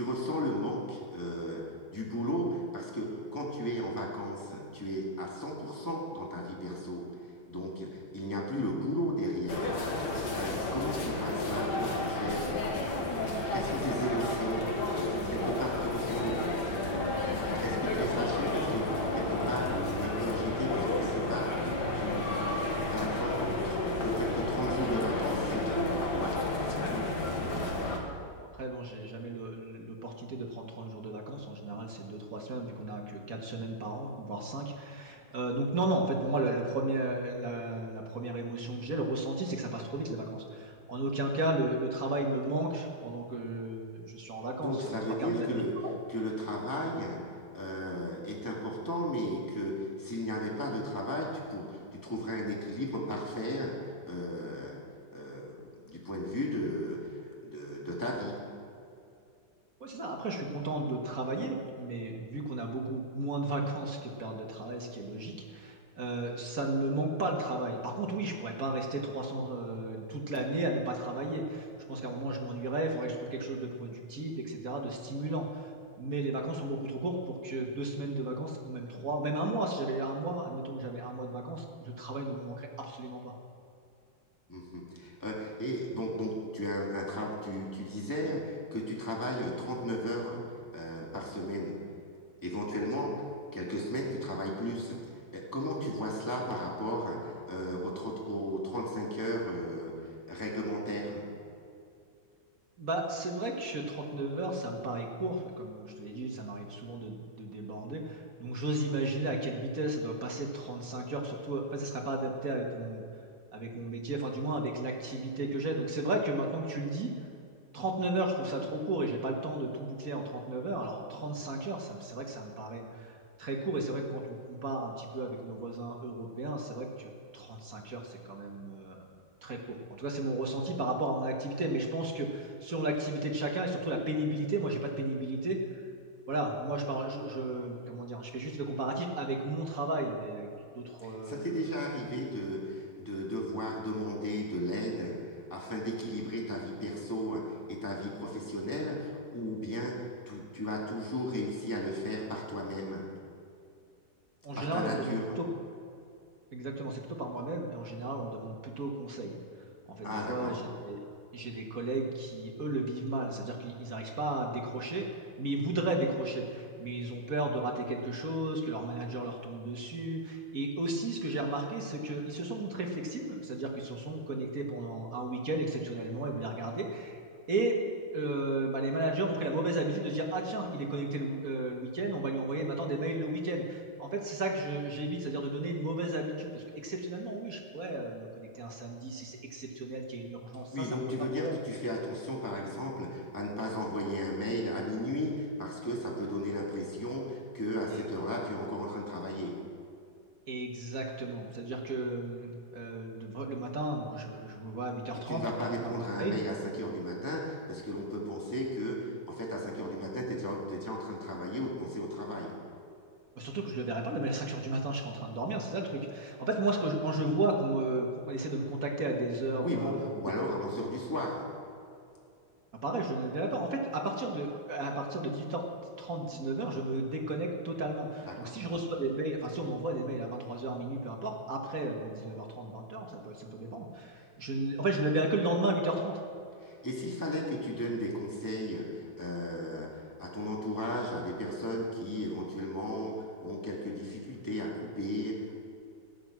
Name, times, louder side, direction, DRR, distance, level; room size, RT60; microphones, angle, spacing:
voice 1, 0.0-1.6 1.9-7.0 7.5-9.8 10.3-16.8 17.6-26.4 44.6-45.7 46.1-47.2 47.5-53.7 54.1-54.8 55.1-57.0 57.4-58.3 84.5-90.4 90.7-91.7 92.4-93.1 93.5-95.0 95.3-99.9 100.3-101.3 141.0-145.1 145.5-153.1 154.6-155.2 160.0-160.5 190.7-199.5 205.3-212.5 219.6-219.9 220.2-221.4 228.3-228.5 236.6-245.6, equal, 10° left, -3 dB, 2.1 m, -35 dB
sound 1, 9.5-28.0, left 2 dB, 60° left, 2.1 m, -32 dB
voice 2, 28.3-46.0 59.8-83.3 92.9-93.0 95.8-95.9 102.8-113.0 113.5-117.1 117.7-129.0 129.4-135.6 136.3-141.6 154.4-155.5 156.5-159.4 159.9-161.1 161.3-165.1 165.4-177.2 177.5-177.8 178.1-191.0 191.4-191.6 197.9-198.1 200.5-206.4 213.4-220.2 222.8-225.7 226.0-236.2, right 2 dB, 50° right, 1 dB, 1.9 m, -34 dB
13.5 x 9.3 x 6.1 m, 2.4 s
omnidirectional pair, 2.1 m